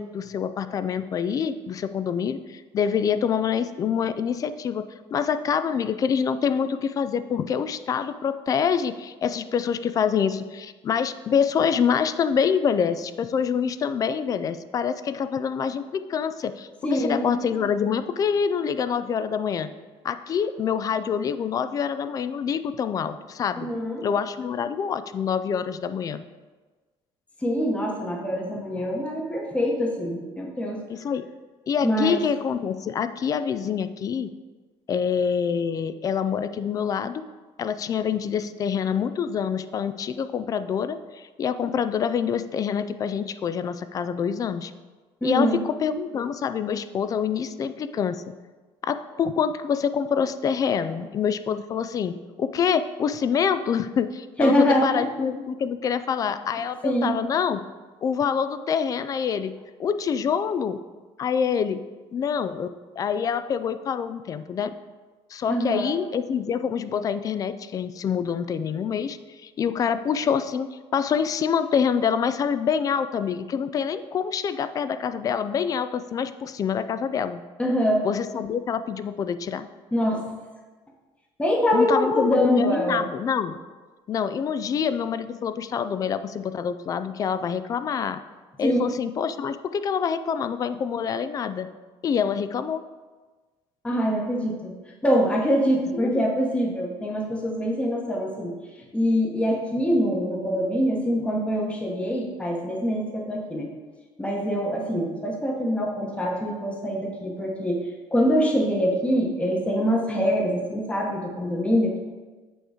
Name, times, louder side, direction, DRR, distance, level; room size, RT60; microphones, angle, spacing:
voice 1, 0.0-4.8 5.1-19.7 20.0-23.7 24.0-26.2 30.9-31.3 31.7-34.3 34.9-37.2 37.6-44.7 45.2-45.5 45.8-48.2 48.8-57.6 58.0-59.5 59.8-60.8 61.2-61.8 62.1-62.7 63.0-64.7 65.3-70.7 70.9-77.4 78.0-79.6 81.7-83.6 84.1-88.2 88.6-91.7 92.0-92.8 95.9-96.2, left 7 dB, 35° left, 12 dB, 0.3 m, -26 dB
voice 2, 16.8-17.4 23.6-24.0 27.4-30.8 31.8-32.2 45.2-45.6 54.4-55.1 56.8-57.1 65.5-65.9 77.6-78.0 79.9-80.2 81.4-83.1 88.6-88.9 93.8-94.7 95.0-98.5 98.9-103.7 104.2-107.8 108.1-112.0, equal, 10° left, -1 dB, 1.0 m, -24 dB
7.8 x 3.0 x 4.8 m, 1.3 s
cardioid pair, 125°, 10 cm